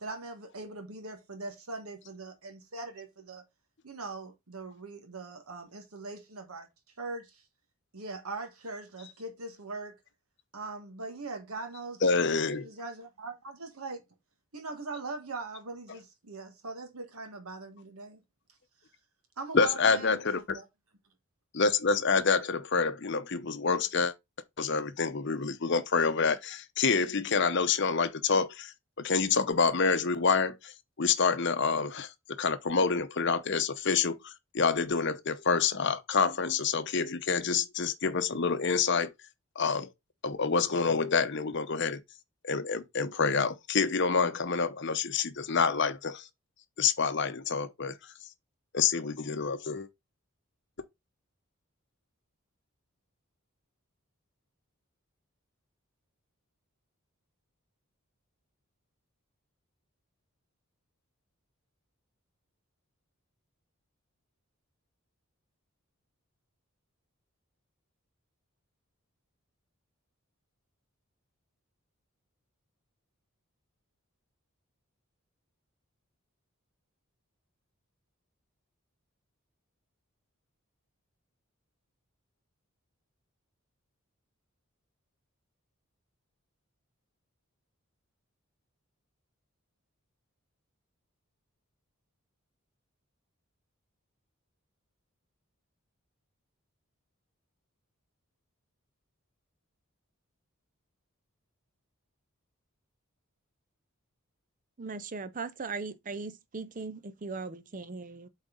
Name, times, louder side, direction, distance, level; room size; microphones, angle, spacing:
voice 1, 0.0-3.4 3.8-6.7 7.0-7.4 7.9-10.0 10.5-14.0 14.5-18.2 19.4-20.1 20.5-20.6, right 3 dB, 85° right, 1.4 m, -41 dB
voice 2, 12.0-12.7 19.5-20.6 21.5-24.1 24.6-39.1 39.6-39.9 40.2-42.0 42.4-46.3 46.8-48.0 48.7-49.9, left 5 dB, 55° left, 0.8 m, -27 dB
voice 3, 104.8-108.3, right 4 dB, 35° right, 0.6 m, -39 dB
7.9 x 4.1 x 3.7 m
head